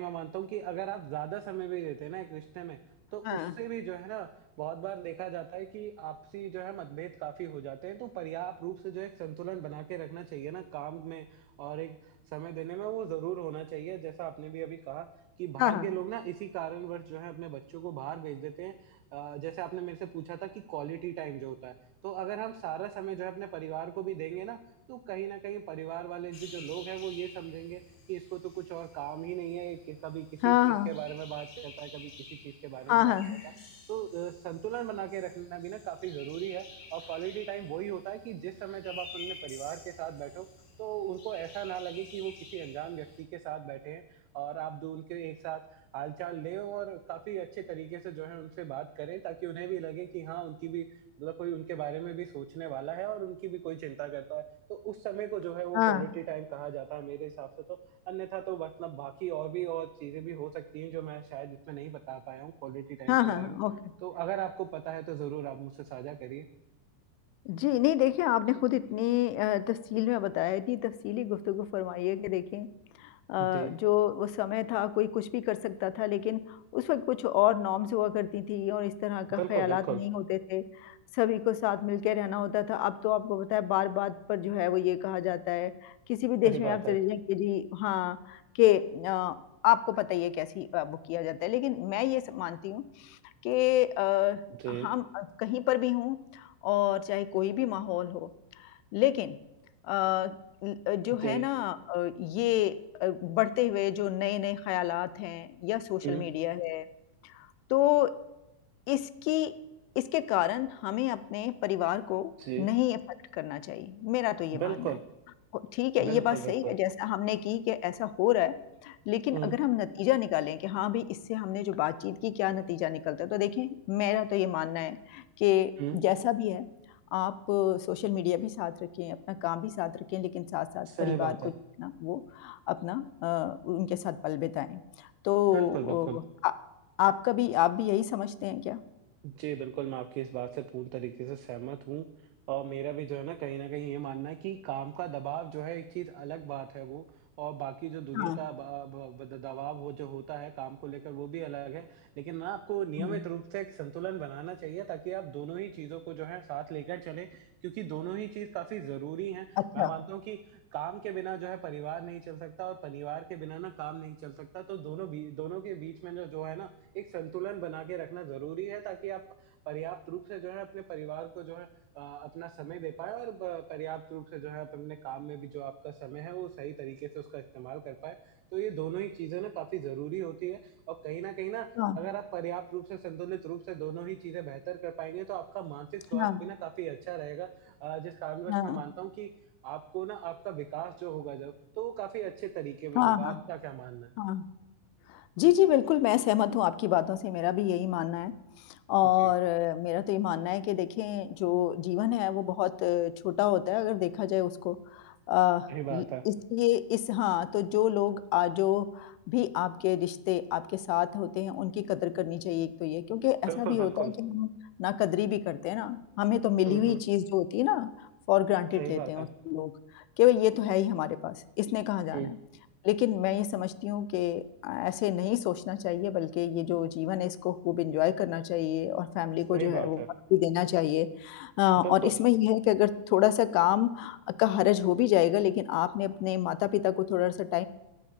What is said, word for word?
मैं मानता हूँ कि अगर आप ज्यादा समय भी देते हैं ना एक रिश्ते में, तो हाँ। उससे भी जो है ना बहुत बार देखा जाता है कि आपसी जो है मतभेद काफी हो जाते हैं। तो पर्याप्त रूप से जो एक संतुलन बना के रखना चाहिए ना काम में और एक समय देने में, वो जरूर होना चाहिए। जैसा आपने भी अभी कहा कि बाहर हाँ। के लोग ना इसी कारणवश जो है अपने बच्चों को बाहर भेज देते हैं। जैसे आपने मेरे से पूछा था कि क्वालिटी टाइम जो होता है, तो अगर हम सारा समय जो है अपने परिवार को भी देंगे ना, तो कहीं ना कहीं परिवार वाले भी जो लोग हैं वो ये समझेंगे कि इसको तो कुछ और काम ही नहीं है, कि कभी किसी हाँ, चीज के हाँ, बारे में बात करता है, कभी किसी चीज के बारे में हाँ, बात हाँ, करता है। तो अ, संतुलन बना के रखना भी ना काफी जरूरी है। और क्वालिटी टाइम वही होता है कि जिस समय जब आप अपने परिवार के साथ बैठो तो उनको ऐसा ना लगे कि वो किसी अनजान व्यक्ति के साथ बैठे हैं, और आप दो उनके एक साथ हालचाल लें और काफ़ी अच्छे तरीके से जो है उनसे बात करें, ताकि उन्हें भी लगे कि हाँ उनकी भी मतलब कोई उनके बारे में भी सोचने वाला है और उनकी भी कोई चिंता करता है। तो उस समय को जो है वो हाँ, क्वालिटी टाइम कहा जाता है मेरे हिसाब से। तो अन्यथा तो मतलब बाकी और भी और चीज़ें भी हो सकती हैं जो मैं शायद इसमें नहीं बता पाया हूँ क्वालिटी टाइम हाँ, के बारे हाँ, में। ओके। तो अगर आपको पता है तो ज़रूर आप मुझसे साझा करिए। जी, नहीं देखिए आपने खुद इतनी अ, तफ़सील में बताया, इतनी तफ़सीली गुफ्तगू फ़रमाई है कि देखें जी। अ, जो वो समय था कोई कुछ भी कर सकता था, लेकिन उस वक़्त कुछ और नॉर्म्स हुआ करती थी और इस तरह का बिल्कुल, ख़यालात बिल्कुल। नहीं होते थे। सभी को साथ मिल के रहना होता था। अब तो आपको पता है बार बात पर जो है वो ये कहा जाता है, किसी भी देश सही में आप बात है। चले जाएँ कि जी हाँ, कि अ, आपको पता ही है कैसी अ, वो किया जाता है। लेकिन मैं ये स मानती हूँ कि अ, जी। हम अ, कहीं पर भी हों और चाहे कोई भी माहौल हो, लेकिन अ, ल जो जी। है ना अ, ये अ, बढ़ते हुए जो नए-नए ख़यालात हैं या सोशल हुँ। मीडिया है, तो इसकी इसके कारण हमें अपने परिवार को जी। नहीं अफ़ेक्ट करना चाहिए। मेरा तो ये मानना बिल्कुल, है। ओ ठीक है, ये बात बिल्कुल, सही है बिल्कुल। जैसा हमने की कि ऐसा हो रहा है, लेकिन हुँ। अगर हम नतीजा निकालें कि हाँ भई इससे हमने जो बातचीत की क्या नतीजा निकलता है, तो देखें मेरा तो ये मानना है कि हुँ। जैसा भी है आप सोशल मीडिया भी साथ रखें, अपना काम भी साथ रखें, लेकिन साथ-साथ सही परिवार बात को है। जो है ना वो अपना अ, उनके साथ पल बिताएँ। तो बिल्कुल, बिल्कुल। अ, आ आपका भी आप भी यही समझते हैं क्या? जी, बिल्कुल, मैं आपकी इस बात से पूर्ण तरीके से सहमत हूँ। और मेरा भी जो है ना कहीं न कहीं ये मानना है कि काम का दबाव जो है एक चीज़ अलग बात है वो, और बाकी जो दुनिया हाँ। का ब ब ब दबाव वो जो होता है काम को लेकर वो भी अलग है। लेकिन ना आपको नियमित हुँ। रूप से एक संतुलन बनाना चाहिए, ताकि आप दोनों ही चीज़ों को जो है साथ लेकर चलें, क्योंकि दोनों ही चीज़ काफ़ी ज़रूरी हैं। मैं अच्छा। मानता हूँ कि काम के बिना जो है परिवार नहीं चल सकता, और परिवार के बिना ना काम नहीं चल सकता। तो दोनों भी दोनों के बीच में जो जो है ना एक संतुलन बना के रखना ज़रूरी है, ताकि आप पर्याप्त रूप से जो है अपने परिवार को जो है अ, अपना समय दे पाएँ, और ब पर्याप्त रूप से जो है आप अपने काम में भी जो आपका समय है वो सही तरीके से उसका इस्तेमाल कर पाएँ। तो ये दोनों ही चीज़ें ना काफ़ी ज़रूरी होती है, और कहीं न कहीं ना हाँ, अगर आप पर्याप्त रूप से संतुलित रूप से दोनों ही चीज़ें बेहतर कर पाएँगे, तो आपका मानसिक हाँ, स्वास्थ्य भी ना काफ़ी अच्छा रहेगा। अ, जिस कारणवश मैं हाँ, मानता हूँ कि आपको ना आपका विकास जो होगा जब, तो वो काफ़ी अच्छे तरीके में हाँ, होगा। हाँ, आपका क्या मानना है? हाँ। जी, जी, बिल्कुल, मैं सहमत हूँ आपकी बातों से, मेरा भी यही मानना है। जी। और अ, मेरा तो ये मानना है कि देखें, जो जीवन है वो बहुत अ, छोटा होता है अगर देखा जाए उसको। अ, सही इ बात है। इसलिए इस हाँ, तो जो लोग अ, जो भी आपके रिश्ते आपके साथ होते हैं, उनकी कदर करनी चाहिए एक तो ये, क्योंकि ऐसा बिल्कुल, भी होता है बिल्कुल। कि हम नाक़दरी भी करते हैं ना, हमें तो मिली हुँ, हुई हुँ। चीज़ जो होती है ना, फॉर ग्रांटेड सही लेते हैं बात है। उसको लोग, कि भई ये तो है ही हमारे पास, इसने कहाँ हुँ। जाना है। लेकिन मैं ये समझती हूँ कि अ, ऐसे नहीं सोचना चाहिए, बल्कि ये जो जीवन है इसको खूब एन्जॉय करना चाहिए और फैमिली को सही जो है वो बात है। वक़्त भी देना चाहिए। अ, और बिल्कुल। इसमें ये है कि अगर थोड़ा-सा काम का हरज हो भी जाएगा, लेकिन आपने अपने माता-पिता को थोड़ा-सा टाइम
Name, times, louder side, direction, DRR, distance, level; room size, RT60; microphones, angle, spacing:
voice 1, 0.0-2.8 3.1-4.3 4.6-15.1 15.4-21.8 22.0-24.6 24.9-27.8 28.1-33.2 33.6-40.5 40.8-57.8 58.1-63.6 64.0-66.5 73.4-73.7 79.4-80.0 86.4-87.0 94.6-94.9 101.2-101.5 106.0-106.3 112.4-112.7 114.5-115.0 116.0-116.8 119.3-119.6 125.8-126.0 130.9-131.5 135.5-136.2 139.2-142.1 142.5-171.7 172.0-181.7 182.0-189.3 189.6-194.1 199.2-199.3 205.7-206.3 213.5-214.1 216.7-217.0 218.8-219.3 222.1-222.3 229.5-230.1 231.8-232.2, right 13 dB, 90° right, 13 dB, 2.4 m, -37 dB
sound 1, 26.3-43.2, left 4 dB, 70° left, 4.5 m, -50 dB
voice 2, 30.4-30.9 32.9-33.4 55.7-56.1 63.1-63.8 67.5-72.7 73.0-89.4 89.6-93.2 93.4-94.4 94.7-98.3 98.6-99.4 99.9-100.3 100.6-106.9 107.3-108.1 108.9-109.5 110.0-112.3 112.6-113.0 113.3-114.9 115.5-118.5 118.8-126.7 127.1-131.3 131.8-136.5 137.0-138.8 148.2-148.4 153.0-153.2 159.8-159.9 181.8-182.0 186.1-186.4 188.5-188.8 193.0-193.4 194.2-194.4 195.1-198.3 198.9-214.5 214.8-217.9 218.3-222.4 222.8-230.0 230.3-237.7, left 15 dB, 85° left, 17 dB, 3.1 m, -28 dB
14.0 x 8.7 x 7.1 m, 0.94 s
omnidirectional pair, 5.4 m